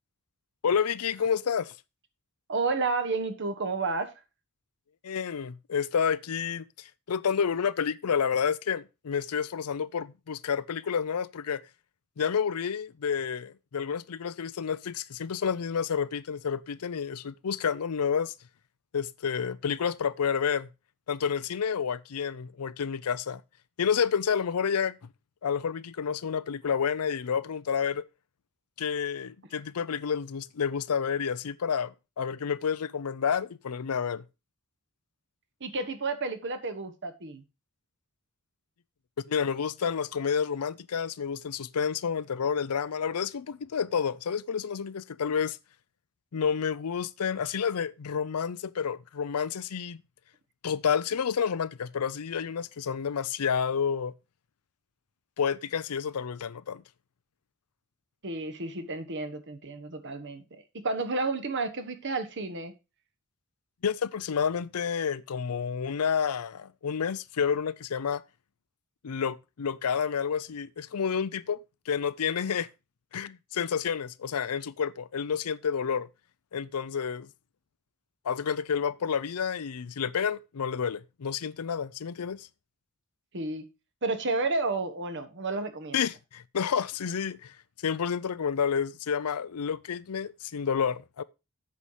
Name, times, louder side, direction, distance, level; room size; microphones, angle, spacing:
voice 1, 0.6-1.7 5.0-11.6 12.2-18.3 18.9-20.7 21.1-23.4 23.8-24.9 25.4-28.1 28.8-34.2 39.3-45.6 46.3-50.0 50.6-54.1 55.4-56.8 63.8-68.2 69.0-71.6 71.9-72.7 73.1-76.1 76.5-77.3 78.2-82.5 85.9-87.5 87.8-91.2, left 7 dB, 85° left, 0.5 m, -29 dB
voice 2, 2.5-4.1 35.6-37.4 58.2-62.7 83.3-83.6 84.0-86.0, right 3 dB, 55° right, 1.2 m, -31 dB
8.4 x 5.6 x 4.7 m
head